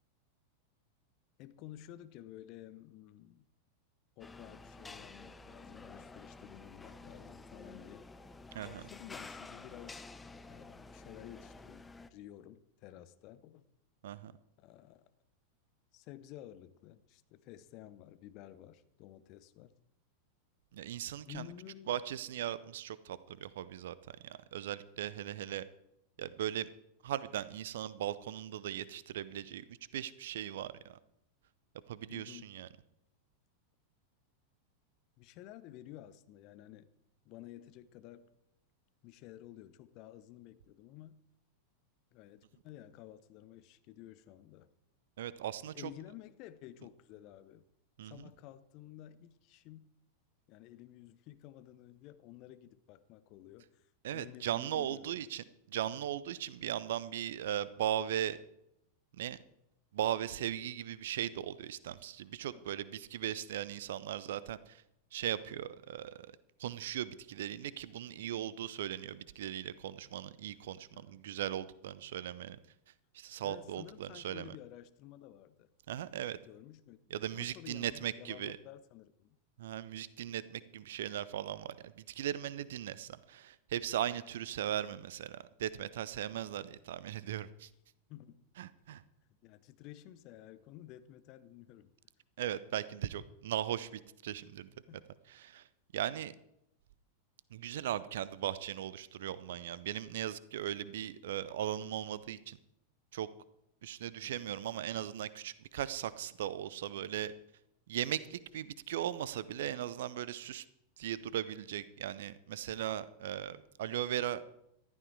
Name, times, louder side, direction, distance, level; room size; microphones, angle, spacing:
voice 1, 1.4-3.5 4.2-8.1 8.6-10.0 10.5-13.7 14.6-15.1 15.9-19.7 21.2-22.0 32.1-32.5 35.2-36.9 37.2-38.3 39.0-41.2 42.1-44.7 45.6-47.7 48.0-49.9 50.5-55.2 62.5-62.7 70.9-71.2 73.4-75.7 76.5-79.4 88.1-88.5 89.4-91.9 94.9-95.0 104.2-104.4, left 13 dB, 40° left, 0.9 m, -52 dB
sound 1, 4.2-12.1, left 3 dB, 10° left, 0.7 m, -51 dB
voice 2, 8.5-8.8 14.0-14.3 20.7-21.5 21.9-25.6 26.2-26.7 27.0-31.0 31.9-32.7 45.2-45.9 48.0-48.3 54.0-58.4 59.1-59.4 59.9-64.8 65.1-66.3 66.6-72.6 73.1-74.6 75.9-76.4 77.1-78.6 79.6-87.7 88.6-89.0 92.4-94.7 95.3-95.7 95.9-96.3 97.5-102.6 103.1-103.3 103.8-107.3 107.9-110.7 111.0-114.4, right 11 dB, 60° right, 0.7 m, -38 dB
14.5 x 12.0 x 4.8 m
figure-of-eight pair, 90°, 0 cm